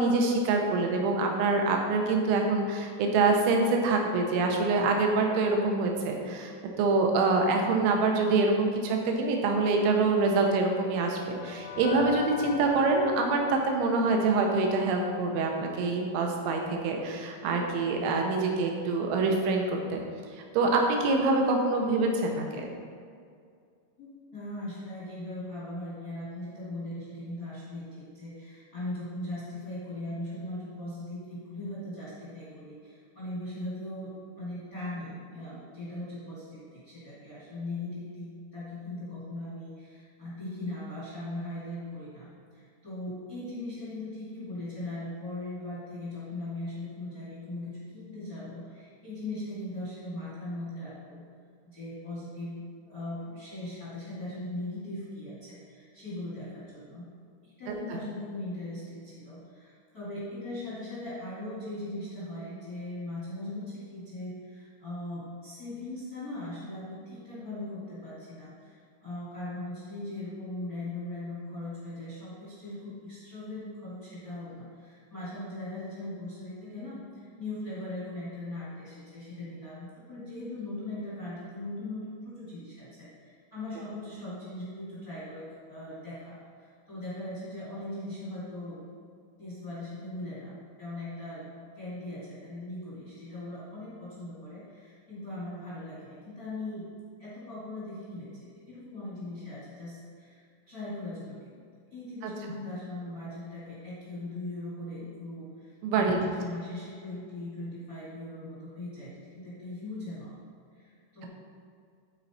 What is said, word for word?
নিজে স্বীকার করলেন এবং আপনার আপনার কিন্তু এখন এটা সেন্সে থাকবে যে আসলে আগেরবার তো এরকম হয়েছে। তো আ এখন আবার যদি এরকম কিছু একটা কিনি তাহলে এটারও রেজাল্ট এরকমই আসবে। এভাবে যদি চিন্তা করেন আমার তাতে মনে হয় যে হয়তো এটা হেল্প করবে আপনাকে এই impulse বাই থেকে আরকি আ নিজেকে একটু রিফ্রেইন করতে। তো আপনি কি এভাবে কখনো ভেবেছেন আগে? না আসলে আগে এভাবে ভাবা হয়নি। আর আপনি যেটা বললেন সেটা কিন্তু আসলেই ঠিক যে আমি যখন জাস্টিফাই করি, আমি শুধুমাত্র পজিটিভ দিকগুলোই হয়তো জাস্টিফাই করি। অনেক বেশি হয়তো মানে টানি আ যেটা হচ্ছে পজিটিভ দিক সেটাকে। আসলে নেগেটিভ দিকটাকে কিন্তু কখনো আমি আ দেখি না বা সামনে হাইলাইট করি না। তো এই জিনিসটা কিন্তু ঠিকই বলেছেন। আর পরের বার থেকে যখন আমি আসলে কোন জায়গায় কোন কিছু কিনতে যাবো, এই জিনিসটা কিন্তু আসলে মাথার মধ্যে রাখবো। যে পজিটিভ আ সে সাথে, সাথে আসলে নেগেটিভ কি আছে সেগুলো দেখার জন্য। এটা কিন্তু আচ্ছা। আসলে খুব ইন্টারেস্টিং ছিল। তবে এটার সাথে, সাথে আরো যে জিনিসটা হয় যে মাঝে, মাঝে হচ্ছে কি যে আ সেভিংসটা না আসলে আমি ঠিকঠাকভাবে করতে পারছি না। আ কারণ হচ্ছে যে, যে এরকম র‍্যান্ডম, র‍্যান্ডম খরচ হয়ে যায়। সবকিছু যে এরকম এক্সট্রাভ্যাগেন্ট খরচ সেটাও না। মাঝে, মাঝে দেখা যাচ্ছে আমি গ্রোসারিতে গেলাম। নিউ ফ্লেভার এর কোনো একটা নাট এসেছে সেটা নিলাম। তারপরে যেহেতু নতুন একটা কান্ট্রি তে নতুন, নতুন প্রচুর জিনিস আছে। আমার শখ হচ্ছে সব জিনিসগুলো একটু ট্রাই করে আ দেখা। তো দেখা যাচ্ছে যে অনেক জিনিসই হয়তো টেস্ট বাড এর সাথে মিলে না। যেমন একটা ক্যান্ডি আছে এখানে লিকোরিস যেটা ওরা অনেক পছন্দ করে। কিন্তু আমার ভালো লাগে না। কিন্তু আমি এত পপুলার দেখে কিনেছি। তো এরকম অনেক জিনিসই আছে জাস্ট ট্রাই করার জন্য কিনা। তো এই জিনিসগুলো আচ্ছা, কিন্তু আসলে আমার বাজেটটাকে এক ইউরো দুই ইউরো করে একটু দেখা বাড়িয়ে যাচ্ছে যে দিচ্ছে। মাসের শেষে বিশ পঁচিশ ইউরো র মতো হয়ে যায়। যেটা কিন্তু একটা হিউজ অ্যামাউন্ট। তো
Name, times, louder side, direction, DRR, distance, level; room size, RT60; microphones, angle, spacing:
voice 1, 0.0-20.0 20.5-22.7 57.9-58.0 102.2-102.3 105.8-106.2, right 3 dB, 75° right, 2 dB, 3.1 m, -25 dB
sound 1, 10.2-15.5, left 6 dB, 85° left, 3.1 m, -41 dB
voice 2, 24.0-51.2 51.6-57.1 57.4-88.8 89.4-91.5 91.7-96.9 97.2-100.4 100.7-101.6 101.9-110.4 110.7-111.3, left 1 dB, 45° left, -9 dB, 1.2 m, -39 dB
12.0 x 4.7 x 4.1 m, 2.2 s
omnidirectional pair, 5.6 m